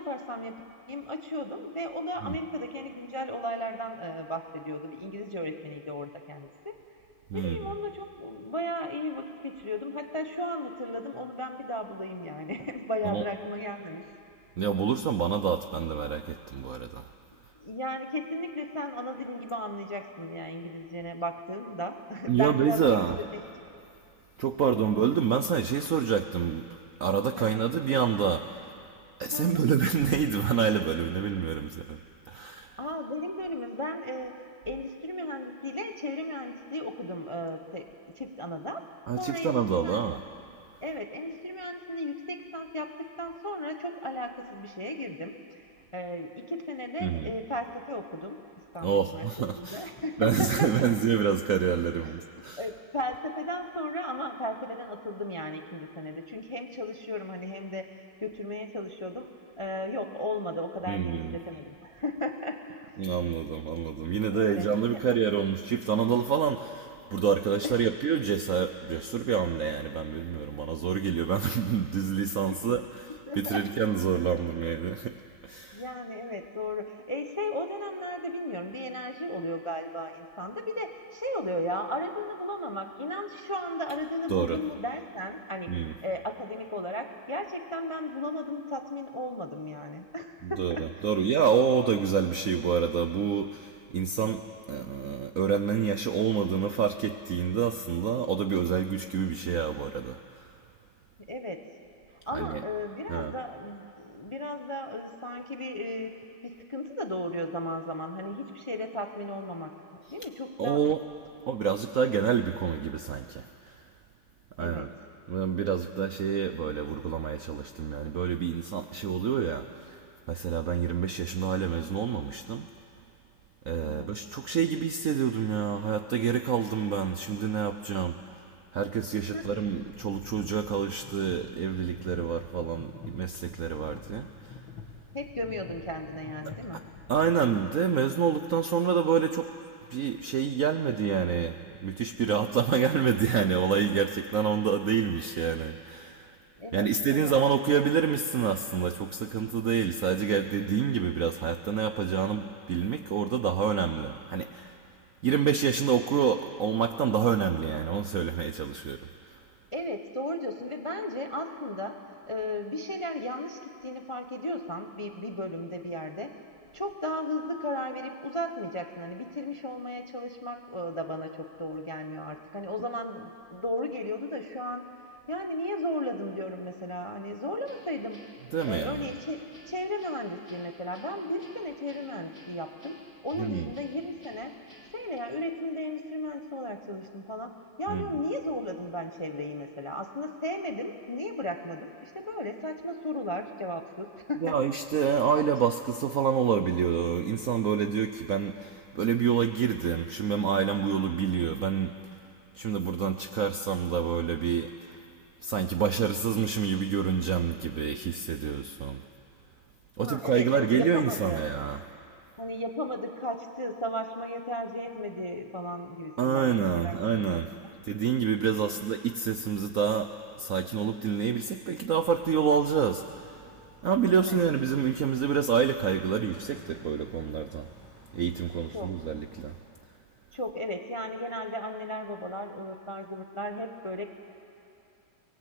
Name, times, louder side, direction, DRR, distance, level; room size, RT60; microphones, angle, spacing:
voice 1, 0.0-6.8 7.3-14.1 17.6-23.0 23.3-23.6 24.7-25.0 27.3-27.6 29.3-29.6 32.8-37.9 38.2-38.8 39.2-40.1 40.8-45.4 45.9-48.4 48.7-49.3 49.6-50.9 52.0-52.1 52.6-59.3 59.6-62.9 63.2-63.3 64.3-65.0 67.6-67.8 72.5-72.6 73.3-73.7 75.7-85.8 86.0-91.1 101.3-101.7 102.3-106.1 106.4-110.8 114.6-114.9 123.8-124.1 129.3-129.5 135.1-136.9 146.6-147.3 159.7-162.0 162.3-166.3 166.7-174.9 175.3-178.2 178.6-184.5 184.9-194.6 195.2-195.3 210.0-211.4 212.4-217.3 217.6-217.7 224.1-224.4 228.7-229.0 230.3-234.0, left 1 dB, 30° left, 5 dB, 0.5 m, -35 dB
voice 2, 7.3-7.7 13.0-13.2 14.6-17.1 22.3-23.2 24.4-26.6 27.0-28.6 29.2-32.0 32.3-32.8 39.1-40.2 47.0-47.3 48.8-49.9 50.2-52.6 60.9-61.4 63.0-75.2 75.4-75.8 84.3-84.6 85.7-85.9 90.4-94.4 94.7-100.5 102.3-102.6 103.1-103.3 110.6-111.0 111.5-113.8 114.6-114.9 115.3-120.0 120.3-122.7 123.7-128.2 128.7-134.6 137.1-139.5 139.9-146.3 146.7-154.8 155.2-159.4 178.5-179.0 183.4-183.7 187.9-188.1 194.4-201.9 202.5-205.0 205.4-209.0 210.0-211.8 216.2-217.5 217.8-220.1 220.4-223.4 223.8-227.7 228.1-229.5, right 8 dB, 70° right, 8 dB, 0.8 m, -27 dB
sound 1, 129.4-137.3, left 5 dB, 75° left, 2.2 m, -46 dB
Guitar, 177.7-185.2, right 1 dB, 30° right, 4.0 m, -53 dB
sound 2, 222.0-229.6, right 1 dB, 10° left, 3.8 m, -53 dB
24.0 x 20.0 x 8.3 m, 2.7 s
omnidirectional pair, 2.2 m